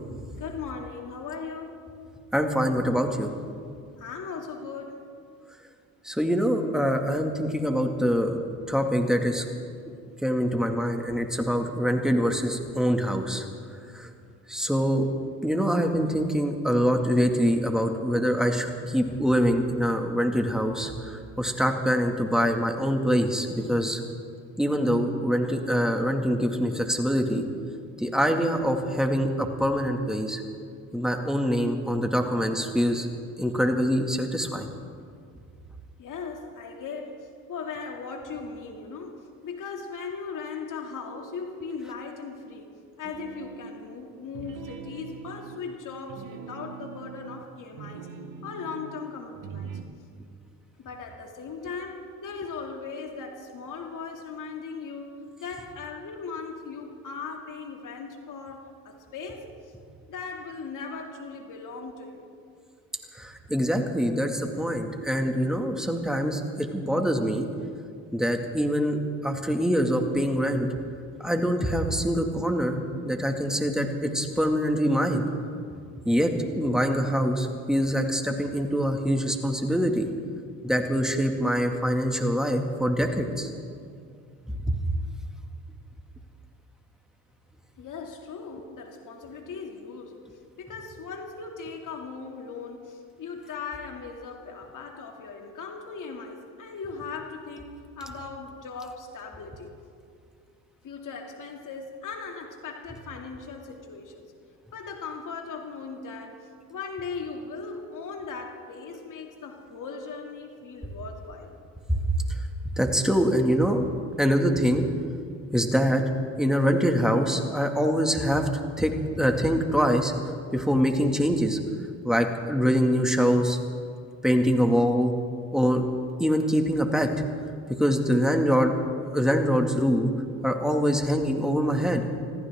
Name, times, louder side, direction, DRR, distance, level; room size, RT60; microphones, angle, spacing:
voice 1, 0.4-1.8 4.0-5.1 36.0-42.7 43.0-48.1 48.4-49.8 50.8-59.5 60.1-62.3 87.8-90.2 90.6-99.7 100.8-104.3 104.7-111.6, left 5 dB, 55° left, 3 dB, 2.6 m, -38 dB
voice 2, 2.3-3.3 6.0-8.4 8.7-9.4 10.2-13.5 13.9-14.1 14.5-15.1 15.4-24.0 24.6-27.4 28.0-30.4 30.9-33.1 33.4-34.7 63.1-67.5 68.1-69.0 69.2-70.7 71.2-75.2 76.0-80.1 80.6-83.5 111.9-112.0 112.6-113.8 114.2-114.9 115.5-116.0 116.4-118.5 118.8-120.1 120.5-121.6 122.0-123.6 124.2-125.1 125.5-125.8 126.2-127.1 127.8-128.7 129.1-130.1 130.4-132.0, equal, ahead, 3 dB, 2.1 m, -24 dB
sound 1, 43.0-43.9 44.3-48.9 49.3-49.8, right 6 dB, 60° right, 1.6 m, -42 dB
25.5 x 15.0 x 3.7 m, 2.3 s
supercardioid pair, 75°, 36 cm